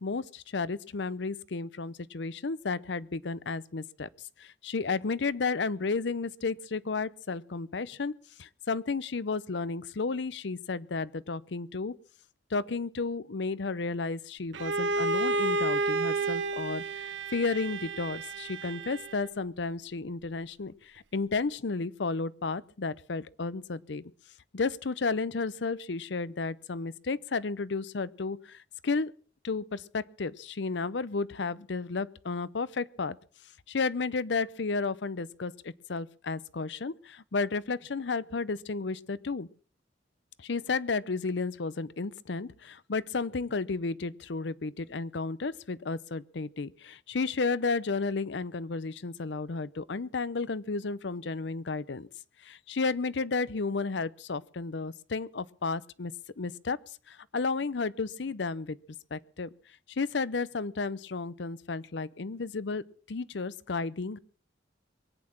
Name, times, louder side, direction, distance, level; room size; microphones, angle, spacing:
voice 1, 0.0-4.1 4.4-11.9 12.5-24.0 24.5-29.1 29.4-33.2 33.7-39.5 40.4-52.1 52.4-56.1 56.4-56.8 57.1-58.8 59.1-59.5 59.9-64.2, left 4 dB, 65° left, 0.7 m, -32 dB
Bowed string instrument, 14.5-19.4, right 2 dB, 80° right, 0.9 m, -31 dB
23.0 x 8.7 x 5.9 m
head